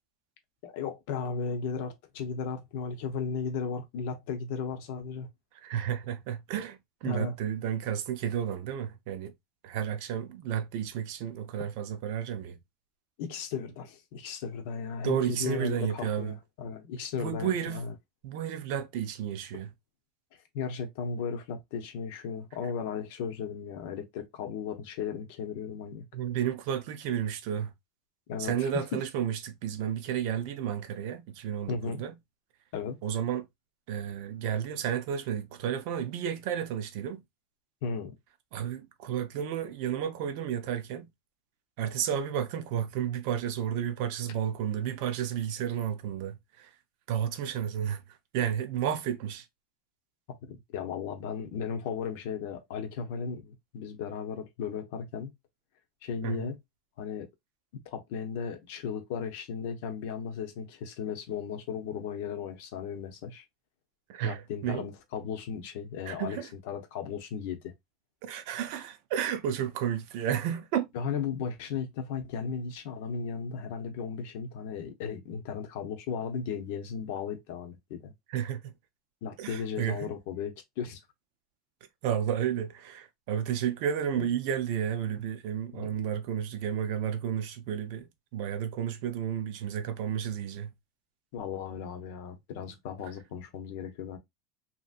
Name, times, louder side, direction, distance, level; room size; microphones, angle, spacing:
voice 1, 0.6-5.3 7.0-7.3 13.2-17.9 20.3-26.0 28.3-29.0 31.7-32.0 32.7-33.0 37.8-38.2 50.5-55.3 56.0-56.6 57.0-57.3 57.9-63.4 64.2-66.4 66.7-67.7 70.9-78.1 79.2-81.0 84.1-84.3 85.7-85.9 91.3-94.2, left 6 dB, 70° left, 0.7 m, -36 dB
voice 2, 5.6-9.3 9.6-12.6 15.0-16.4 17.2-17.8 18.2-19.7 26.1-27.7 28.4-32.1 33.0-33.5 33.9-37.2 38.5-41.1 41.8-46.7 47.1-48.0 48.3-49.5 56.2-56.5 64.1-64.9 66.0-66.5 68.2-70.9 78.3-78.7 79.4-80.1 82.0-90.7, right 9 dB, 60° right, 0.6 m, -32 dB
2.9 x 2.7 x 2.4 m
supercardioid pair, 145°, 0 cm